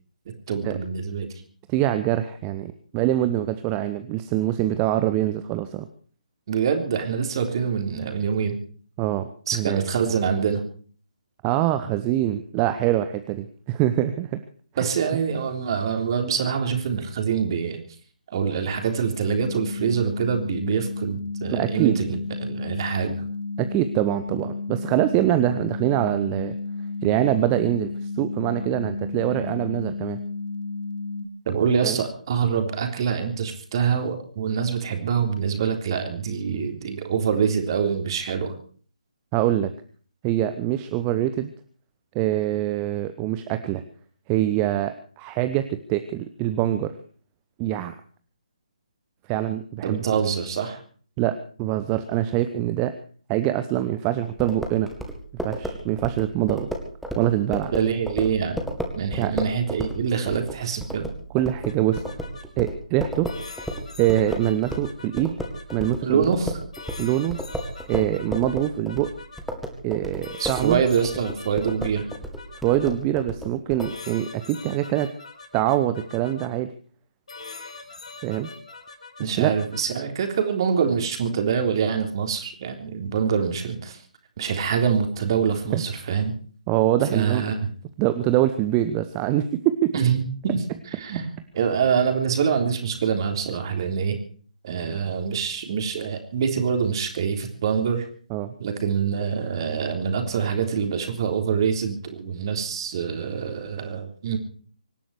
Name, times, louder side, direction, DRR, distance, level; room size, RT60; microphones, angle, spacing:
voice 1, 0.5-1.3 6.5-8.6 9.5-10.6 14.8-17.8 18.3-23.2 31.5-38.5 49.8-50.8 57.7-58.6 59.0-61.1 66.0-66.5 70.4-72.1 79.2-84.0 84.4-86.3 87.1-87.6 89.9-90.6 91.0-91.3 91.5-94.2 94.6-98.0 98.6-104.4, right 6 dB, 35° right, 6 dB, 3.6 m, -25 dB
voice 2, 1.7-5.9 9.0-9.8 11.4-14.4 21.5-22.0 23.6-26.6 27.0-30.2 31.8-32.0 39.3-39.7 40.2-41.5 42.1-43.8 44.3-46.9 47.6-47.9 49.3-50.0 51.2-52.9 53.3-54.9 55.4-56.7 57.2-57.7 59.1-59.3 61.3-62.0 62.6-63.3 64.0-65.3 65.7-66.3 67.0-67.4 67.9-69.1 69.8-70.8 72.6-75.1 75.5-76.7 78.2-78.5 79.4-79.5 85.7-85.8 86.7-87.4 88.0-89.9 98.3-98.5, right 13 dB, 20° right, 10 dB, 0.9 m, -24 dB
sound 1, 19.3-31.3, left 3 dB, 75° left, 2.2 m, -32 dB
sound 2, 54.4-64.9 65.2-73.9, equal, ahead, 2.1 m, -33 dB
sound 3, 61.7-62.4 63.2-65.9 66.7-69.4 70.2-72.9 73.8-76.5 77.3-79.9, left 4 dB, 55° left, 4.9 m, -42 dB
25.0 x 11.5 x 4.8 m, 0.44 s
figure-of-eight pair, 140°, 4 cm